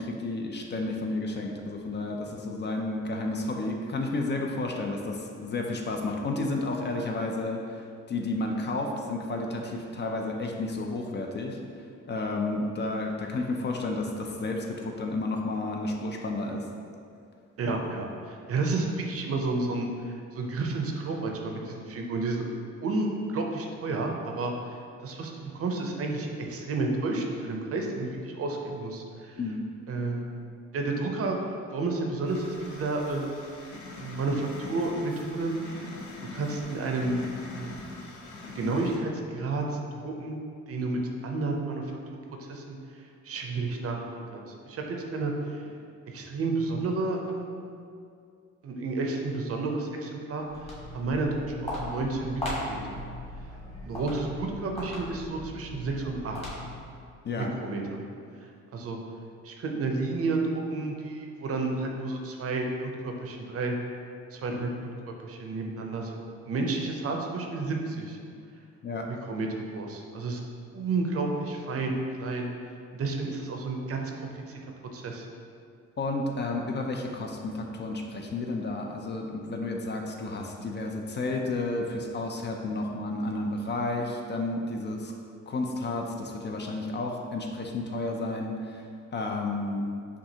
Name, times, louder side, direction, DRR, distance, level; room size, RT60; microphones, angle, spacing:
voice 1, 0.0-11.6 12.1-16.6 29.4-29.6 57.2-57.5 68.8-69.1 76.0-85.1 85.5-88.8 89.1-89.9, left 2 dB, 35° left, 1 dB, 0.4 m, -31 dB
voice 2, 17.6-22.5 22.8-24.5 25.0-29.4 29.9-30.4 30.7-31.4 31.7-33.6 34.0-35.8 36.3-37.2 37.5-37.9 38.5-40.4 40.7-41.9 42.4-45.6 46.1-47.5 48.6-51.3 51.6-53.0 53.8-56.6 57.4-58.0 58.4-59.0 59.4-63.8 64.3-64.7 65.2-66.2 66.4-68.2 69.1-70.4 70.7-72.5 72.9-74.1 74.5-74.6 74.9-75.3, right 3 dB, 50° right, 1 dB, 0.6 m, -31 dB
sound 1, 32.3-39.0, left 3 dB, 75° left, 0.7 m, -43 dB
Walk footsteps, 50.4-56.9, left 1 dB, 20° left, 1.4 m, -38 dB
5.8 x 2.4 x 2.8 m, 2.3 s
cardioid pair, 90°, 30 cm